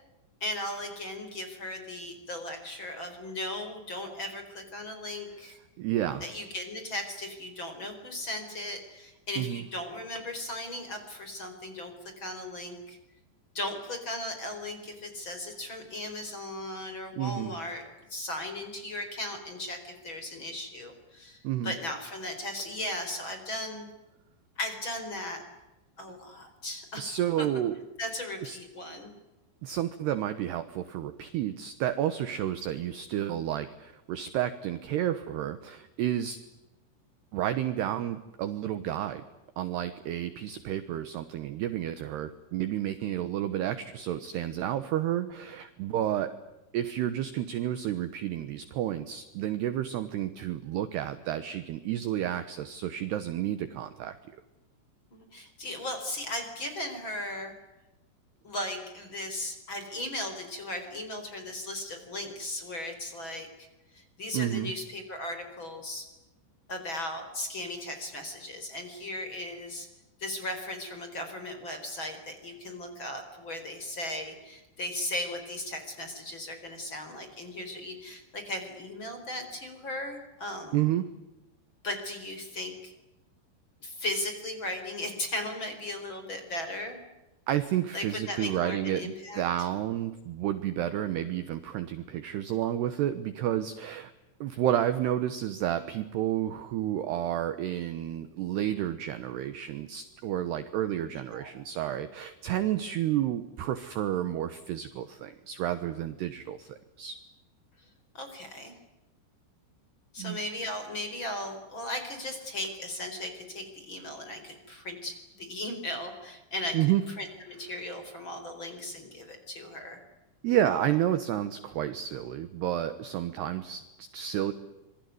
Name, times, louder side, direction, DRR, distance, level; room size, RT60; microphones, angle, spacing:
voice 1, 0.4-5.6 6.2-13.0 13.5-23.9 24.6-25.4 26.0-27.1 27.4-27.5 28.0-29.1 55.1-57.6 58.4-66.1 66.7-69.9 70.2-80.8 81.8-82.9 83.8-87.0 87.9-89.7 101.0-101.5 107.8-107.9 108.1-108.7 110.1-120.0, left 1 dB, 25° left, 7 dB, 4.5 m, -37 dB
voice 2, 5.8-6.2 9.4-9.6 17.2-17.6 21.4-21.7 26.1-26.2 27.0-27.8 28.5-28.6 29.6-36.4 37.3-39.2 39.6-46.3 46.7-54.2 64.3-64.7 80.7-81.1 87.5-94.1 94.4-107.2 110.2-110.4 116.7-117.0 120.4-124.5, right 12 dB, 70° right, 12 dB, 2.6 m, -30 dB
26.0 x 23.0 x 9.6 m, 1.0 s
omnidirectional pair, 6.0 m